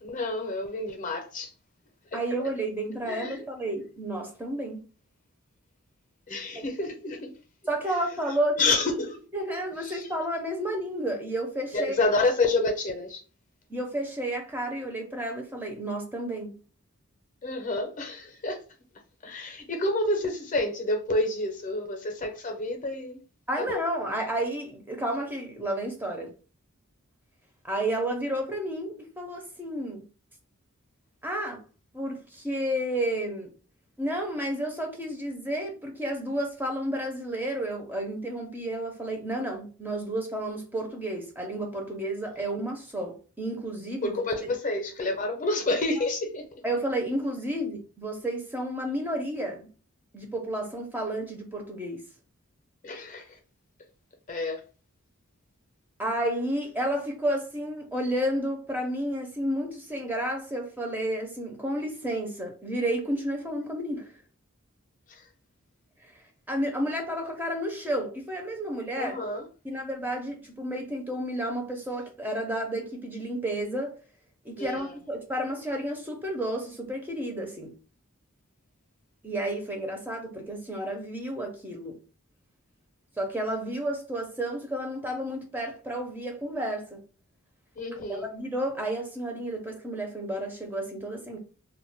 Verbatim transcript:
Não, eu vim de Marte. Aí eu olhei bem pra ela e falei, nós também. Só que ela falou que né, vocês falam a mesma língua. E eu fechei. Eles adoram essas jogatinas. E eu fechei a cara e olhei pra ela e falei, nós também. Uhum. E como você se sente depois disso? Você segue sua vida e... Ah, não. Aí, calma que lá vem a história. Aí ela virou pra mim e falou assim... Ah, porque... Não, mas eu só quis dizer porque as duas falam brasileiro. Eu, eu interrompi ela, falei, não, não, nós duas falamos português. A língua portuguesa é uma só. Inclusive... Por culpa de vocês, que levaram para os países. Aí eu falei, inclusive, vocês são uma minoria de população falante de português. É. Aí ela ficou assim, olhando pra mim, assim, muito sem graça. Eu falei assim, com licença. Virei e continuei falando com a menina. A, a mulher tava com a cara no chão. E foi a mesma mulher uhum. que, na verdade, tipo, meio tentou humilhar uma pessoa que era da, da equipe de limpeza. E que uhum. era, uma pessoa, tipo, era uma senhorinha super doce, super querida, assim. E aí foi engraçado, porque a senhora viu aquilo. Só que ela viu a situação, só que ela não estava muito perto para ouvir a conversa. Uhum. Ela virou, aí a senhorinha, depois que a mulher foi embora, chegou assim, toda sem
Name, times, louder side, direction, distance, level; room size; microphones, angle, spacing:
voice 1, 0.0-1.5 2.1-2.2 3.1-3.4 6.3-7.3 8.6-9.2 9.8-10.1 11.7-13.2 17.4-18.6 19.2-23.2 23.6-23.8 44.0-46.4 52.8-53.4 54.3-54.6 65.1-65.3 69.0-69.4 74.6-74.9 87.8-88.3, left 2 dB, 35° left, 0.5 m, -29 dB
voice 2, 2.1-4.8 6.6-6.7 7.7-8.7 9.3-12.0 13.7-16.5 23.5-26.3 27.6-30.0 31.2-31.6 31.9-33.5 34.0-44.1 44.4-44.5 46.6-49.7 50.1-52.0 56.0-64.2 66.0-66.1 66.5-69.2 69.6-73.9 74.4-77.8 79.2-82.0 83.2-87.0 88.1-91.4, right 1 dB, 10° right, 0.4 m, -31 dB
2.2 x 2.1 x 3.8 m
head